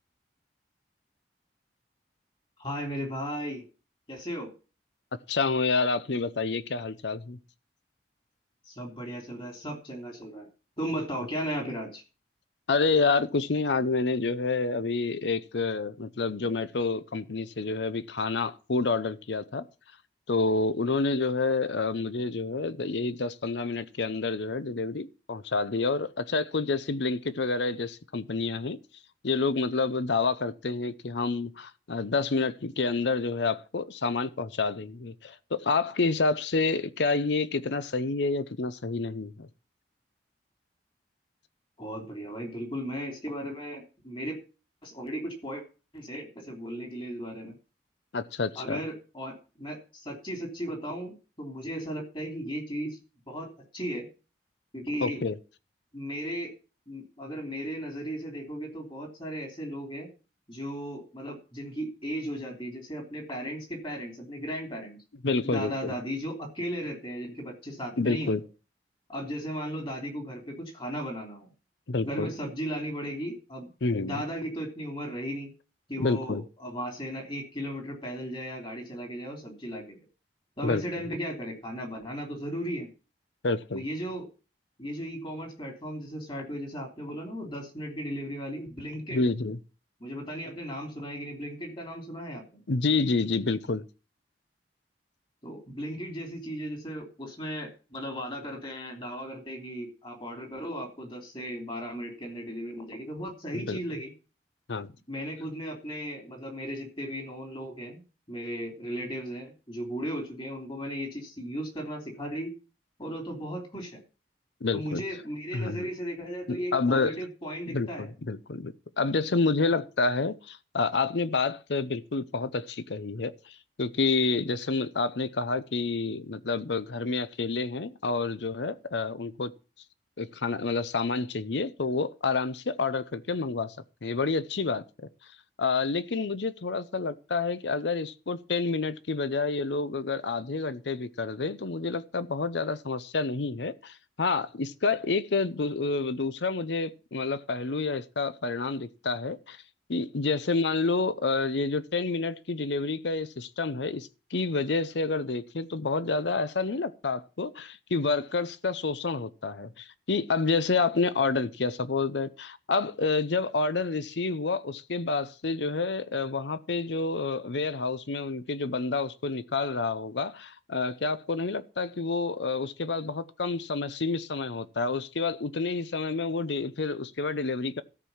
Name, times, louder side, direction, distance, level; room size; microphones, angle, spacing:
voice 1, 2.6-3.6 4.1-4.5 8.7-10.5 10.8-12.0 41.8-44.4 44.8-45.6 45.9-47.5 48.5-53.0 53.3-54.1 54.7-55.2 55.9-56.5 56.9-60.1 60.5-65.0 65.4-68.3 69.1-71.5 72.0-73.7 74.0-75.5 75.9-80.0 80.6-82.9 83.7-84.3 84.8-89.2 90.0-92.6 95.4-104.1 105.1-108.0 108.3-112.5 113.0-114.0 114.7-118.1, equal, 30° left, 3.2 m, -36 dB
voice 2, 5.3-7.4 12.7-19.6 20.3-28.8 29.2-39.5 48.1-48.8 55.0-55.4 65.2-65.9 68.0-68.4 71.9-72.3 73.8-74.2 76.0-76.4 80.6-80.8 83.4-83.8 89.1-89.6 92.7-93.8 103.5-103.8 104.7-104.9 114.6-115.0 115.5-115.9 116.5-117.2 117.7-129.5 130.2-133.8 134.0-134.8 135.6-149.6 149.9-177.8, left 4 dB, 80° left, 0.7 m, -28 dB
13.5 x 4.8 x 7.1 m
head